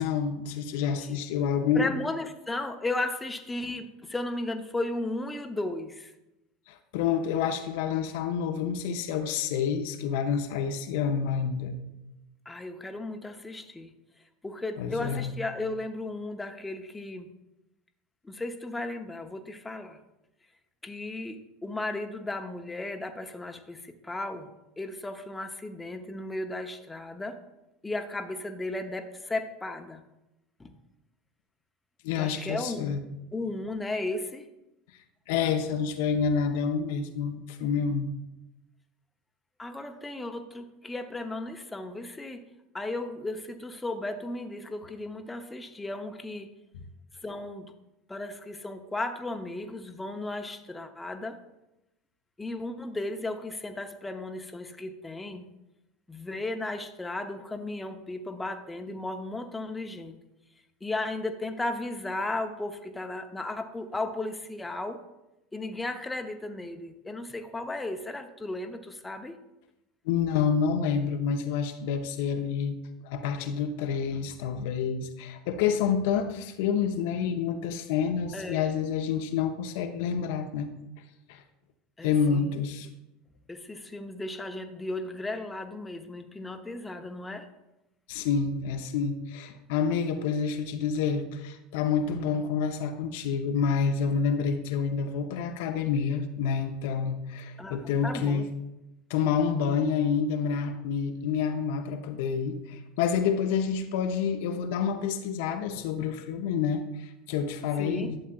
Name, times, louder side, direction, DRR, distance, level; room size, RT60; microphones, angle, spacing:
voice 1, 0.0-1.9 6.7-11.8 14.8-15.3 32.0-33.0 35.3-38.1 70.1-72.8 73.0-80.7 81.3-81.4 82.0-82.9 88.1-98.5 99.1-108.2, left 6 dB, 65° left, 6 dB, 0.7 m, -28 dB
voice 2, 1.7-6.1 12.5-13.9 14.4-17.3 18.2-20.0 20.8-24.5 24.8-27.4 27.8-30.0 30.6-30.7 32.1-32.9 33.3-34.5 39.6-42.4 42.7-46.5 47.2-47.7 48.1-51.4 52.4-55.5 56.1-60.2 60.8-65.0 65.5-69.4 78.3-78.7 82.0-82.5 83.5-87.5 97.6-98.5 107.8-108.1, left 2 dB, 15° left, 6 dB, 0.7 m, -35 dB
11.5 x 7.4 x 2.4 m, 0.96 s
hypercardioid pair, 80°, 0 cm